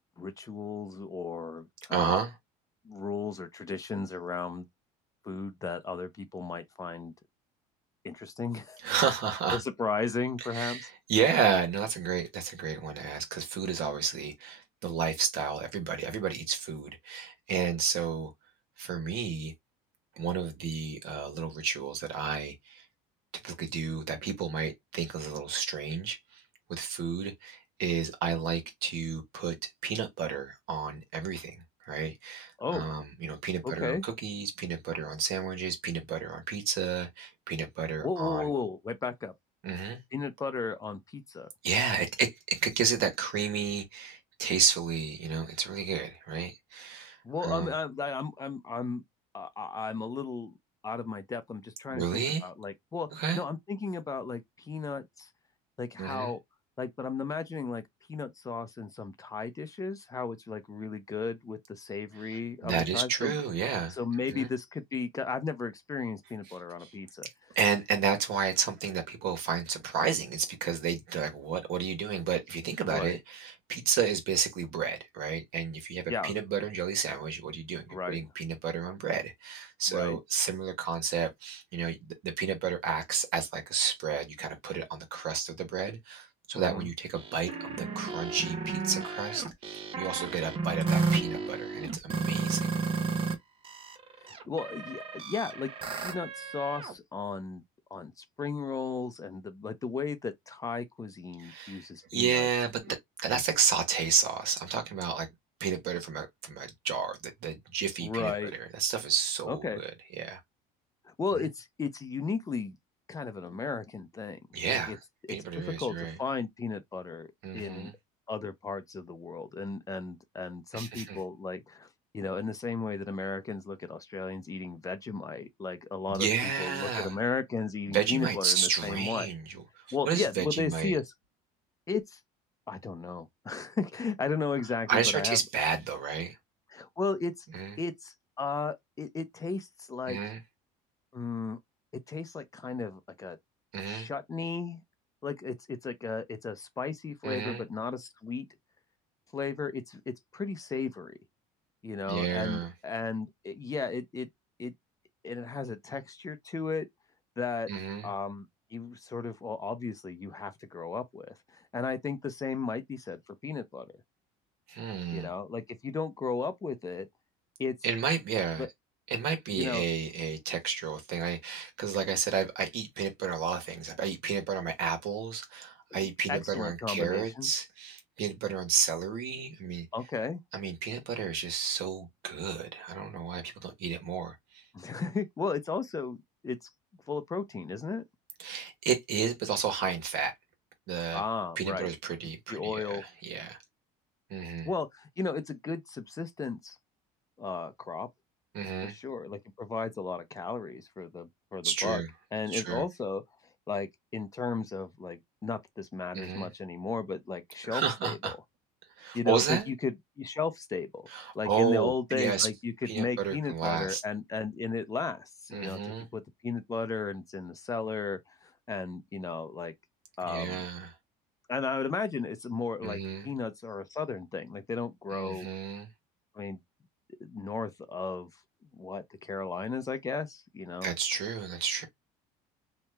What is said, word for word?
rituals or kind of Uh-huh. rules or traditions around food that other people might find interesting or surprising, perhaps? Yeah, no, that's a great that's a great one to ask because food is obviously the lifestyle. Everybody everybody eats food. And so for me, one of the uh, little rituals that I typically do that people might think is a little strange with food is I like to put peanut butter on everything, right? Oh, Um, you know, peanut butter on okay. cookies, peanut butter on sandwiches, peanut butter on pizza, peanut butter Whoa, whoa, whoa, on. whoa! Wait, back up. Mhm. Peanut butter on pizza. Yeah, it, it it g- gives it that creamy, tastefully, you know, it's really good, right? Well, I'm Um, I'm I'm I'm I'm uh, I- I'm a little out of my depth. I'm just trying to think really? about like, well, Okay. no, I'm thinking about like peanuts, like Hmm. how like, but I'm imagining like peanut sauce in some Thai dishes, how it's like really good with the savory of the That is Thai. So, true. Yeah. so maybe Mhm. this could be. 'Cause I've never experienced peanut butter on a pizza. And and that's why it's something that people find surprising. It's because they they're like, "What what are you doing?" But if you think about Right. it, pizza is basically bread, right? And if you have a Yeah. peanut butter and jelly sandwich, what are you doing? You're Right. putting peanut butter on bread. Right. So similar concept, you know, the, the peanut butter acts as like a spread. You kind of put it on the crust of the bread so that when Hmm. you take a bite of the crunchy pizza crust, you also get a bite of that peanut butter, and it's amazing. Well, yeah, yeah, like peanut sauce on on spring rolls and the like the way that Thai cuisine uses peanuts. Yeah, but th that's like sauté sauce. I'm talking about like peanut butter from a from a jar, the the Jiffy peanut Right. butter. That stuff is so Okay. good. Yeah. Well, Mhm. it's it's uniquely kind of an American thing. Like Yeah. it's Peanut it's butter is, difficult you're to right. find peanut butter in Mhm. other parts of the world. And and and some people like, you know, in the same way that Americans look at Australians eating Vegemite, like a lot of people look at Yeah. Americans eating peanut Vegemite's butter in the same way. strange. Well, What is yeah, well they see Vegemite? us it's I don't know. I don't know exactly, I'm but sure I it have tastes bad though, right? well, it's Mhm. it's, uh, it it tastes like, Mhm. mm, it tastes like kind of like a Mhm. chutney, like, it's it's like a it's a spicy flavor, Mhm. but not a sweet flavor. It's it's pretty savory, you know, and Yeah. and it yeah, it it it and it has a texture to it that, Mhm. um, you sort of well, obviously, you have to grow up with, and I think the same might be said for peanut butter. You Hmm. know, like, if you don't grow up with it, it's It might, yeah. but, It might you be know a a textural thing. I because like I said, I I eat peanut butter on a lot of things. I eat peanut butter on my apples. I eat peanut butter excellent on combination. carrots. Peanut butter on celery. I mean, Okay. I mean, peanut butter is just so good. I don't know why people don't eat it more. Well, it's also it's full of protein, isn't it? It is, but it's also high in fat. The Ah, peanut butter right. is pretty, The pretty. Uh, oil. yeah. Mm-hmm. Well, you know, it's a good subsistence, uh, crop for Mm-hmm. sure. Like, it provides a lot of calories for the for the It's true. buck, and It's it's true. also, like, in terms of, like not that this matters Mm-hmm. much anymore, but, like, shelf stable. You What know, was like, that? you could shelf stable. Like, in the Oh, old days, yes. like, you could Peanut make butter can peanut butter last. and and and it lasts, you know, it's like you Mhm. put the peanut butter and it's in the cellar and, you know, like, um Yeah. and I would imagine it's more like Mhm. peanuts are a southern thing, like, they don't grow, Mhm. I mean, north of what, the Carolinas, I guess, you know? That's true, that's true.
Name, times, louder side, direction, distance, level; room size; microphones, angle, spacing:
voice 1, 0.2-2.1 2.8-4.7 5.2-7.1 8.0-9.1 9.5-10.9 32.6-32.9 33.6-34.0 38.0-39.3 40.1-41.5 47.2-49.0 49.3-50.5 50.8-55.3 55.8-56.4 56.8-57.8 58.1-63.3 63.9-67.3 72.9-73.2 76.1-76.4 77.9-78.2 79.9-80.2 86.5-86.9 94.2-95.7 96.0-97.6 97.9-102.5 108.0-108.5 109.5-109.8 111.1-112.8 113.1-114.4 114.7-115.0 115.6-117.3 117.5-117.9 118.3-121.9 122.1-129.3 129.9-131.1 131.9-132.2 132.7-135.4 136.7-137.5 137.8-140.3 141.1-141.6 142.1-143.4 143.9-144.8 145.2-148.5 149.3-151.1 151.8-154.3 154.6-154.7 155.2-156.9 157.4-157.7 158.0-163.8 165.1-167.1 167.6-167.8 168.6-168.7 169.6-169.8 176.3-177.5 179.9-180.4 184.7-186.2 186.4-186.6 187.1-188.0 191.1-191.9 192.5-193.1 194.7-196.8 197.4-198.1 198.8-202.0 202.3-203.2 203.7-208.2 209.1-211.0 211.3-215.8 216.1-219.7 220.2-220.6 221.5-225.5 226.3-226.6 227.2-228.3 228.8-230.9, left 4 dB, 20° left, 0.5 m, -35 dB
voice 2, 1.9-2.3 8.8-9.6 10.4-18.3 18.8-19.5 20.2-22.8 23.4-26.4 26.7-31.6 31.8-38.5 39.6-40.0 41.6-47.7 51.9-52.4 53.1-53.4 56.0-56.3 62.2-64.0 64.3-64.5 66.5-66.9 67.6-92.7 101.4-105.3 105.6-110.4 111.3-111.5 114.5-115.0 115.3-116.1 117.4-117.9 120.7-121.2 126.1-127.2 127.9-130.9 134.9-136.4 137.5-137.7 140.1-140.4 143.7-144.1 147.2-147.6 152.1-152.7 157.7-158.1 164.7-165.3 167.8-168.7 169.1-179.9 180.5-184.6 188.4-190.3 190.9-191.2 191.6-193.6 194.3-194.7 198.5-198.9 201.6-202.1 202.5-202.8 206.1-206.5 207.6-208.4 209.0-209.7 211.1-212.5 212.8-214.0 215.5-216.1 220.3-220.9 222.8-223.3 225.1-225.9 230.8-231.8, right 7 dB, 70° right, 1.2 m, -31 dB
sound 1, 87.1-93.3 93.6-96.9, right 4 dB, 35° right, 0.7 m, -33 dB
2.9 x 2.2 x 3.3 m
cardioid pair, 125°, 16 cm